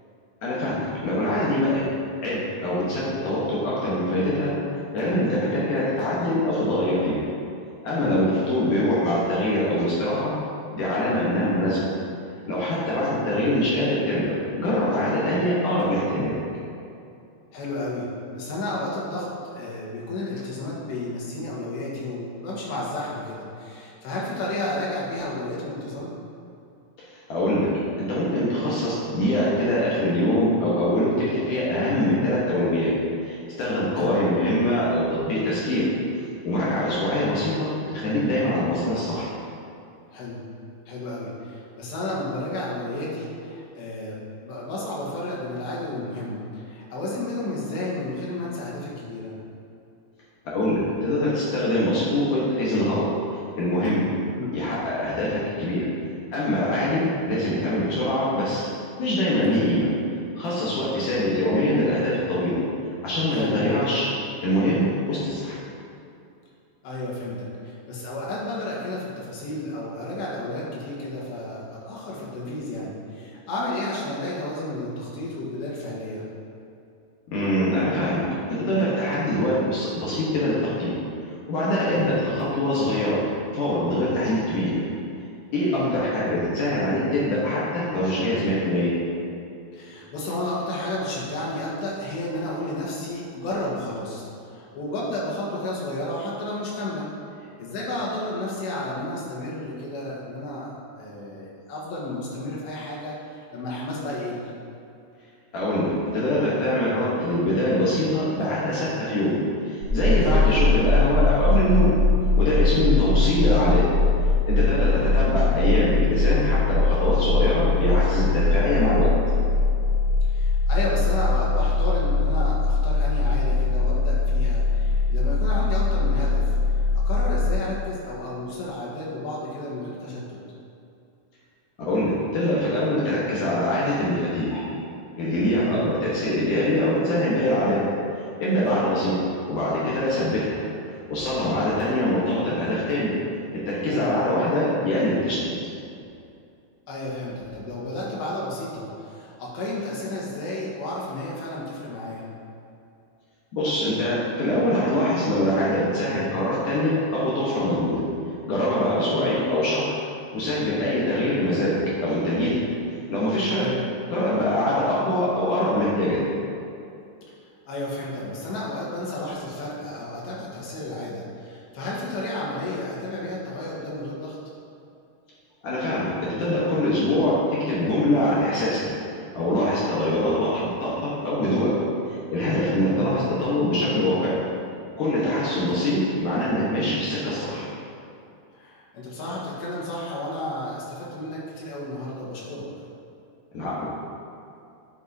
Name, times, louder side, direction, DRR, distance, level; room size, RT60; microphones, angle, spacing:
voice 1, 0.4-1.8 2.2-4.5 4.9-7.2 7.8-10.3 10.7-11.8 12.5-16.3 27.1-27.7 28.1-32.9 33.2-35.9 36.4-39.3 50.5-54.1 54.5-55.8 56.3-58.7 59.0-59.9 60.4-62.6 63.0-64.1 64.4-65.5 77.3-78.2 78.5-80.9 81.5-83.2 83.5-84.8 85.5-89.0 105.5-109.4 109.6-111.9 112.4-113.9 114.5-119.1 131.8-134.6 135.2-137.8 138.4-140.6 141.1-143.1 143.7-145.5 153.5-158.0 158.5-159.9 160.3-162.5 163.1-163.6 164.1-166.2 175.6-176.1 176.4-178.9 179.3-181.7 182.1-184.4 185.0-187.7 193.5-193.9, left 1 dB, 60° left, -8 dB, 2.3 m, -23 dB
voice 2, 7.9-8.3 16.1-16.3 17.5-26.2 33.9-34.2 40.1-40.4 40.9-49.4 54.4-54.5 59.5-59.8 63.3-63.6 66.8-76.3 81.9-82.1 85.7-86.0 89.7-97.1 97.4-104.5 110.2-110.4 112.8-113.1 120.3-130.4 135.6-135.9 143.9-144.2 146.9-152.3 159.1-159.3 163.6-163.8 167.7-174.4 182.9-183.2 188.5-192.7, left 1 dB, 85° left, -5 dB, 3.7 m, -32 dB
sound 1, 109.8-127.5, left 3 dB, 85° right, 1.7 m, -21 dB
9.8 x 8.2 x 2.8 m, 2.6 s
omnidirectional pair, 4.9 m